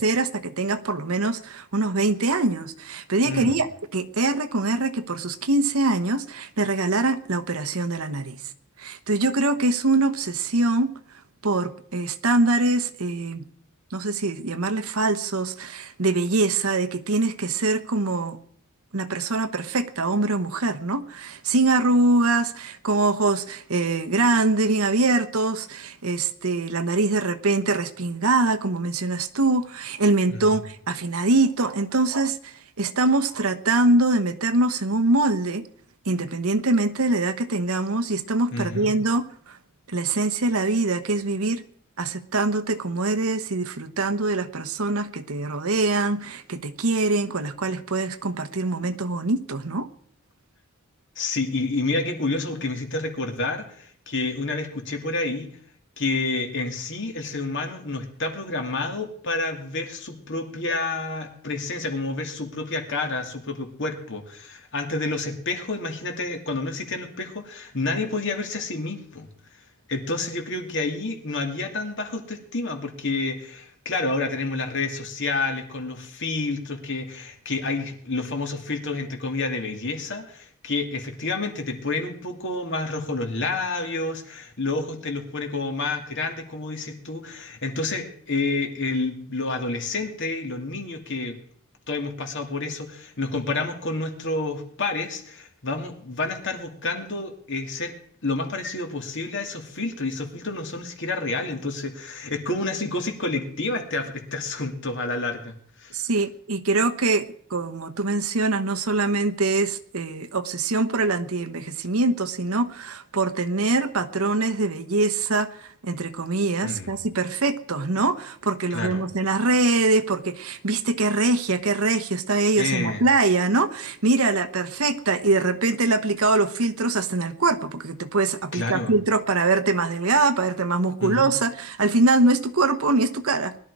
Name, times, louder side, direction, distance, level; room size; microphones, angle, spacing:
voice 1, 0.0-8.4 8.8-11.0 11.4-13.4 13.9-18.4 18.9-35.7 36.1-39.5 39.9-41.6 42.0-49.9 105.9-133.6, right 3 dB, 85° right, 1.1 m, -23 dB
voice 2, 3.2-3.6 30.3-30.6 38.5-39.0 51.2-55.5 56.0-69.3 69.9-91.4 91.9-97.9 98.2-105.5 105.8-106.0 116.6-116.9 118.7-119.0 122.6-123.0 128.5-128.9 131.0-131.3, left 3 dB, 60° left, 2.5 m, -29 dB
20.5 x 12.0 x 4.8 m
head